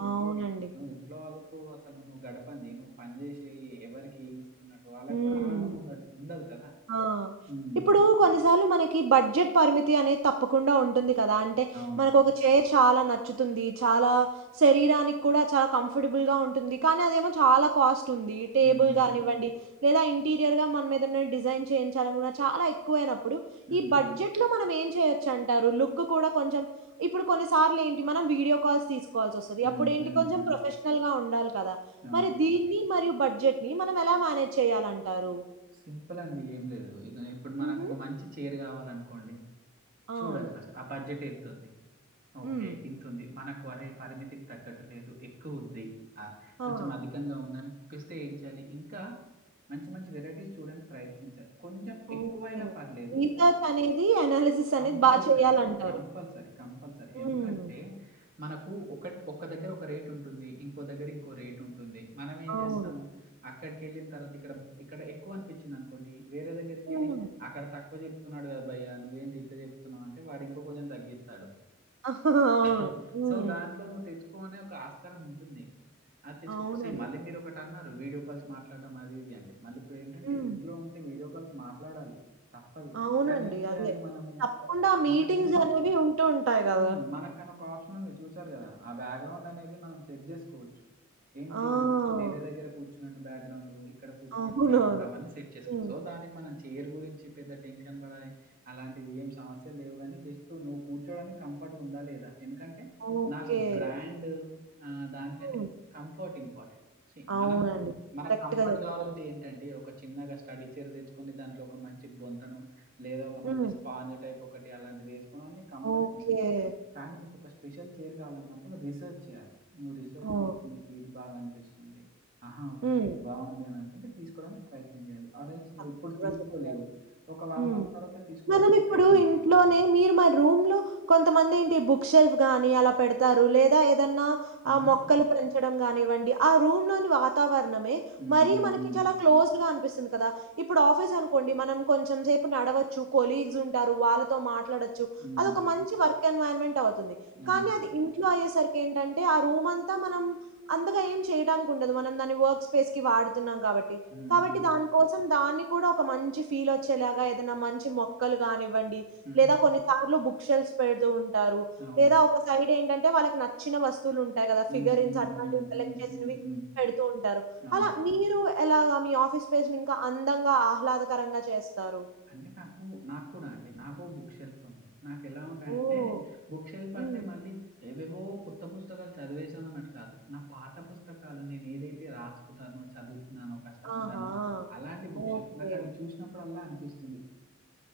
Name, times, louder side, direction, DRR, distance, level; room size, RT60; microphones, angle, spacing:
voice 1, 0.0-0.7 5.1-5.8 6.9-7.3 7.9-11.7 12.0-14.3 14.5-19.5 19.8-23.4 23.7-26.7 27.0-31.8 32.1-35.4 37.6-37.9 40.1-40.4 42.4-42.8 46.6-46.9 52.1-52.7 53.1-56.0 57.2-57.7 62.5-62.9 66.9-67.3 72.0-73.6 76.5-77.0 80.2-80.6 82.9-83.9 84.4-87.0 91.5-92.4 94.3-95.1 95.7-95.9 103.0-103.9 105.4-105.7 107.3-107.9 108.3-108.8 113.4-113.7 115.8-116.7 120.2-120.5 122.8-123.2 126.2-126.3 127.6-127.9 128.5-138.0 138.3-145.1 145.4-147.2 147.5-150.4 150.7-154.0 154.3-159.1 159.4-161.7 162.0-166.4 166.8-167.4 167.7-172.1 175.7-176.2 177.0-177.2 183.8-184.7 185.2-185.8, right 4 dB, 70° right, 7 dB, 0.5 m, -25 dB
voice 2, 0.7-6.7 7.5-7.9 11.7-12.1 18.6-19.0 23.7-24.0 29.6-30.6 32.0-32.3 35.7-39.4 40.1-41.7 42.3-49.2 49.7-53.3 54.8-55.4 55.9-63.1 63.4-67.1 67.4-71.5 72.6-72.9 73.3-75.7 76.2-82.2 82.5-83.0 83.3-84.5 85.0-85.7 86.8-90.9 91.3-91.9 92.1-102.9 103.2-104.5 104.8-105.6 105.9-106.8 107.1-107.8 108.1-113.5 113.8-116.4 116.9-122.1 122.4-122.8 123.2-126.9 127.3-129.2 134.6-135.0 138.2-139.0 145.2-145.6 147.4-147.7 154.1-154.6 159.2-159.5 161.8-162.1 164.7-166.7 167.6-167.9 172.3-184.3 184.7-187.2, right 2 dB, 45° right, 1 dB, 1.6 m, -41 dB
12.5 x 5.8 x 3.6 m, 1.1 s
head